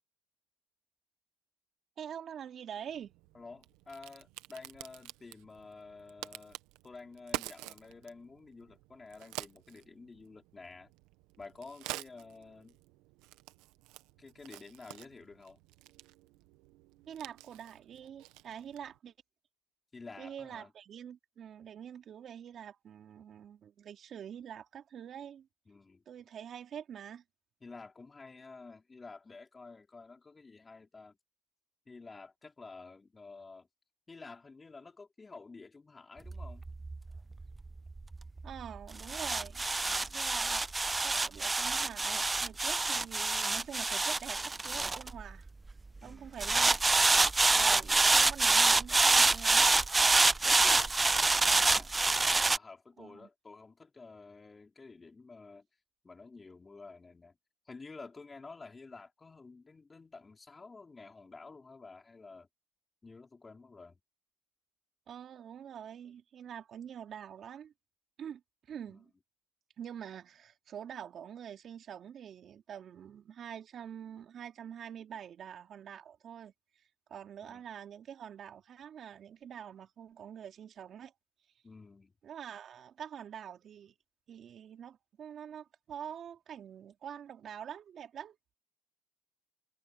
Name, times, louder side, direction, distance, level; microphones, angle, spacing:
voice 1, 2.0-3.1 17.1-19.1 20.2-25.5 26.1-27.2 38.4-39.7 40.0-40.6 41.0-45.5 46.0-46.8 47.5-49.7 50.4-50.8 53.0-53.3 65.1-67.7 68.2-68.4 68.7-69.1 69.8-76.8 77.1-81.1 82.2-83.9 84.3-88.4, right 9 dB, 45° right, 3.1 m, -45 dB
Crack, 2.9-19.0, right 18 dB, 80° right, 1.2 m, -48 dB
voice 2, 3.3-6.6 6.8-10.9 11.4-12.8 14.2-15.6 19.9-20.7 25.7-26.0 27.6-31.2 31.9-33.7 34.1-36.6 39.8-40.2 46.0-46.4 50.4-50.9 51.5-51.9 52.3-55.7 56.0-57.4 57.6-62.5 63.0-64.0 68.9-69.0 77.4-77.6 81.6-82.1, left 4 dB, 20° left, 5.1 m, -51 dB
sound 1, 36.3-45.7 46.4-52.6, right 3 dB, 15° right, 0.4 m, -27 dB
cardioid pair, 105°, 0 cm